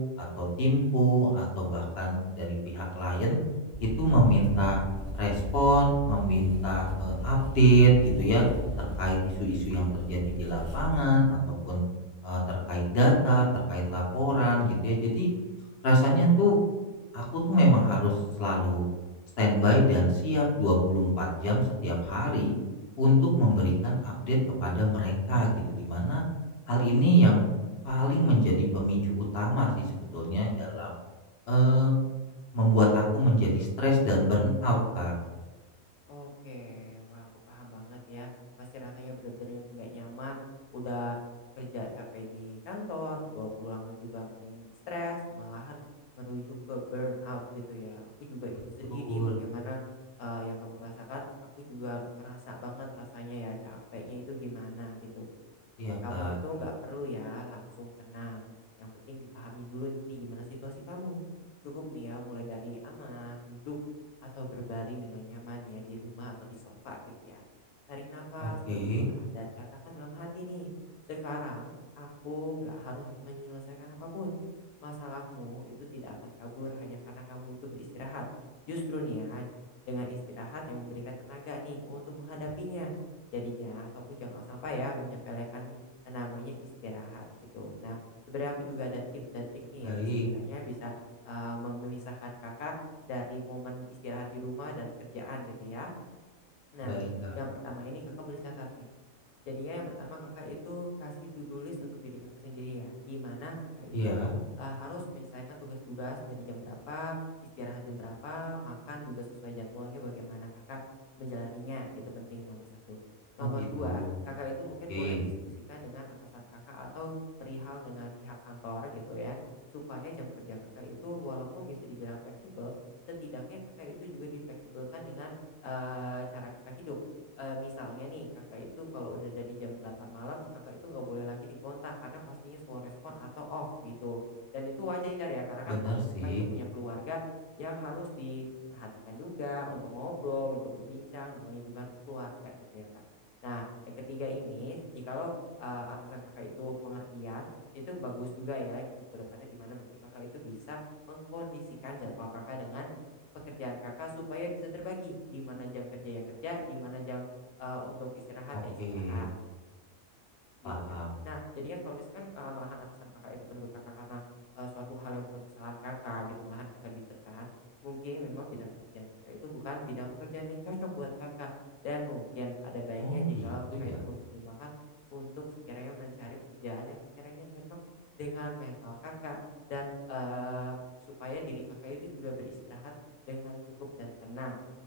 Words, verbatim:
atau timku atau bahkan dari pihak klien itu meminta respon, meminta eh, update gitu ya terkait isu-isu yang terjadi di lapangan ataupun eh, terkait data, terkait laporan gitu ya. Jadi rasanya tuh aku tuh memang harus selalu standby dan siap dua puluh empat jam setiap hari untuk memberikan update kepada mereka gitu. Dimana hal ini yang paling menjadi pemicu utama sih sebetulnya dalam eh, membuat aku menjadi stres dan burnout, Kak. Oke, wah aku paham banget ya. Pasti rasanya bener-bener nggak nyaman, udah kerja capek di kantor, bawa pulang juga mungkin stres, malahan menuju ke burnout gitu ya. Aku juga ikut sedih nih Betul. bagaimana eh, yang kamu rasakan. Aku juga ngerasa banget rasanya ya capeknya itu gimana gitu. Iya, Kamu Kak. itu nggak perlu ya langsung tenang. Yang penting dipahami dulu nih gimana situasi kamu. Cukup nih ya mulai dari aman, duduk atau berbaring dengan nyaman ya di rumah atau di sofa gitu ya. Tarik nafas Oke. sebentar dan katakan dalam hati nih, sekarang aku nggak harus menyelesaikan apapun. Masalahmu itu tidak akan kabur hanya karena kamu butuh beristirahat. Justru nih ya, dengan istirahat yang memberikan tenaga nih untuk menghadapinya. Jadinya kamu jangan sampai ya menyepelekan namanya istirahat gitu. Nah, sebenarnya aku juga ada tips dan triknya yang Baik. sekiranya bisa eh, memisahkan kakak dari momen istirahat di rumah dan kerjaan gitu ya. Nah, Baik, Kak. yang pertama ini Kakak boleh catat nih. Jadinya yang pertama Kakak itu kasih to do list untuk diri Kakak sendiri ya. Di mana Kakak itu Iya. eh, harus menyelesaikan tugas-tugas dari jam berapa, istirahat jam berapa, makan juga sesuai jadwalnya bagaimana Kakak menjalaninya. Itu penting nomor satu. Oh Nomor gitu. dua, Kakak itu mungkin Oke. boleh diskusikan dengan atasan Kakak atau perihal dengan pihak kantor gitu ya. Supaya jam kerja Kakak itu walaupun bisa dibilang fleksibel, setidaknya Kakak itu juga difleksibelkan dengan eee, cara Kakak hidup. Eee, misalnya nih Kakak itu kalau udah dari jam delapan malam, Kakak itu nggak boleh lagi dikontak karena pastinya slow respon atau off gitu. Dan itu wajar ya karena kan Bener Kakak juga sih. punya keluarga yang harus diperhatikan juga untuk ngobrol, untuk berbincang, namanya juga keluarga gitu ya, Kak. Nah, yang ketiga ini jikalau, eee, atasan Kakak itu pengertian, itu bagus juga ya untuk ke depannya di mana mungkin Kakak itu bisa mengkondisikan jadwal Kakak dengan pekerjaan Kakak supaya bisa terbagi, di mana jam kerja ya kerja, di mana jam, eee, untuk istirahat ya Oke. istirahat, gitu ya. Paham. Nah, jadinya kalau misalkan, eee, malahan atasan Kakak itu menegur Kakak karena, eee, suatu hal yang bukan kesalahan Kakak gitu, malahan Kakak ditekan, mungkin memang bidang pekerjaan Kakak itu bukan bidang pekerjaan yang cocok buat Kakak, dan mungkin ada baiknya Oh jika gitu Kakak ya. itu mempertimbangkan untuk sekiranya mencari pekerjaan yang sekiranya cocok dengan mental Kakak dan, eee, supaya diri Kakak itu juga beristirahat dengan cukup dan tenang.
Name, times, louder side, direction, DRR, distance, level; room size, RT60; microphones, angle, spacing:
voice 1, 0.2-3.4 3.8-4.8 5.2-8.4 8.8-11.4 11.7-11.8 12.2-15.3 15.8-16.6 17.1-18.9 19.4-22.5 23.0-26.2 26.7-27.4 27.8-31.0 31.5-32.0 32.5-35.1 48.9-49.4 55.8-56.3 68.4-69.0 89.8-90.2 96.8-97.3 103.9-104.3 113.4-113.5 113.8-114.1 114.9-115.2 135.7-136.4 158.8-159.2 160.6-161.1 173.0-173.5 173.8-174.0, equal, 55° left, -3 dB, 0.9 m, -25 dB
sound 1, 3.7-11.0, left 1 dB, 15° left, 0.6 m, -36 dB
voice 2, 36.1-38.3 38.6-40.4 40.7-41.2 41.6-45.8 46.1-48.5 48.8-49.8 50.2-55.3 56.0-58.5 58.8-61.2 61.6-63.8 64.2-66.3 66.6-67.4 67.9-70.7 71.1-74.4 74.8-78.2 78.7-79.5 79.9-82.9 83.3-85.8 86.0-87.2 87.5-88.0 88.3-89.0 89.3-90.9 91.2-92.7 93.1-95.9 96.7-97.0 97.4-98.9 99.5-104.2 104.6-107.2 107.6-110.8 111.2-113.0 113.4-115.3 115.7-117.1 117.4-119.4 119.9-122.7 123.2-125.3 125.6-127.0 127.4-134.2 134.5-135.8 136.2-137.2 137.6-138.4 138.7-142.9 143.4-145.3 145.6-147.5 147.7-149.9 150.1-150.8 151.1-152.9 153.5-157.2 157.6-159.3 160.6-164.2 164.5-167.5 167.8-168.7 168.9-171.5 171.8-174.7 175.1-177.8 178.2-179.4 179.7-180.8 181.2-182.9 183.3-183.6 184.0-184.6, left 1 dB, 85° left, 1 dB, 1.1 m, -40 dB
2.5 x 2.4 x 3.3 m, 1.2 s
omnidirectional pair, 1.5 m